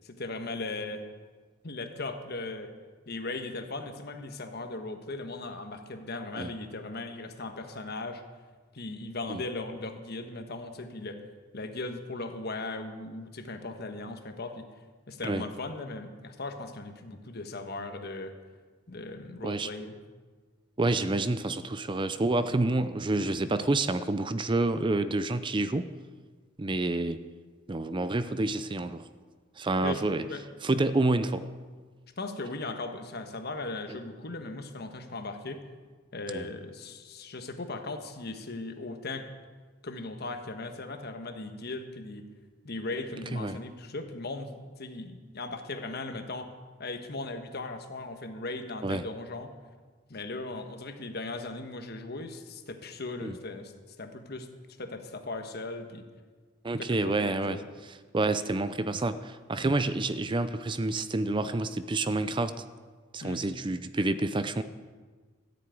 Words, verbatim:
C'était vraiment le, le top. Là. Les raids étaient le fun, mais tu sais, même les serveurs de roleplay, le monde embarquait dedans. Vraiment, là, ils étaient vraiment, ils restaient en personnage. Puis ils vendaient leur, leur guilde, mettons, tu sais, puis le, la guilde pour le roi, ou, ou tu sais, peu importe l'alliance, peu importe. Puis, c'était vraiment le fun, là, mais à ce temps, je pense qu'il n'y en a plus beaucoup de serveurs de, de Ouais, je- roleplay. ouais, j'imagine, enfin, surtout sur, euh, sur WoW. Après, bon, je, je sais pas trop s'il y a encore beaucoup de jeux, euh, de gens qui y jouent, mais, mais en, mais en vrai, il faudrait que j'essaye un jour. Enfin, Mais, faudrait, ben, faudrait au moins une fois. je pense que oui, il y a encore, ça, ça a l'air à jouer beaucoup, là, mais moi, ça fait longtemps que je suis pas embarqué. Ouais. Euh, s- je sais pas, par contre, si c'est autant communautaire qu'avant. Tu sais, avant, t'avais vraiment des guildes, puis des, des raids, comme Ok, tu ouais. mentionnais, tout ça. Puis le monde, tu sais, il, il embarquait vraiment, là, mettons, hey, tout le monde à huit heures ce soir, on fait une raid dans Ouais. tel donjon. Mais là, on, on dirait que les dernières années que moi j'ai joué, c'était plus ça, là. C'était, c'était un peu plus, tu fais ta petite affaire seule, puis Ok, fais ouais, tes ouais. affaires. Ouais, c'était moins pris par ça. Après, moi, j'ai j'ai- j'ai eu à peu près ce même système de. Après, moi, c'était plus sur Minecraft. Tu sais, on faisait du, du P V P faction.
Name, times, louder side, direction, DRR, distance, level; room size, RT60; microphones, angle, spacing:
voice 1, 0.0-1.0 1.6-2.7 3.1-8.2 8.7-11.2 11.5-14.7 15.1-18.3 18.9-20.0 29.8-30.5 32.2-35.6 36.1-39.3 39.8-42.3 42.6-46.5 46.8-49.5 50.1-53.7 54.0-54.5 54.8-56.0 56.8-57.7 63.2-63.4, left 2 dB, 55° left, 6 dB, 1.3 m, -38 dB
voice 2, 20.8-25.9 26.6-27.2 27.7-29.0 29.6-30.2 30.6-31.5 36.3-36.5 43.3-43.6 48.8-49.0 53.2-53.3 56.6-57.6 58.1-62.5 63.1-64.6, right 2 dB, 25° right, 12 dB, 0.5 m, -28 dB
14.0 x 7.7 x 9.1 m, 1.4 s
head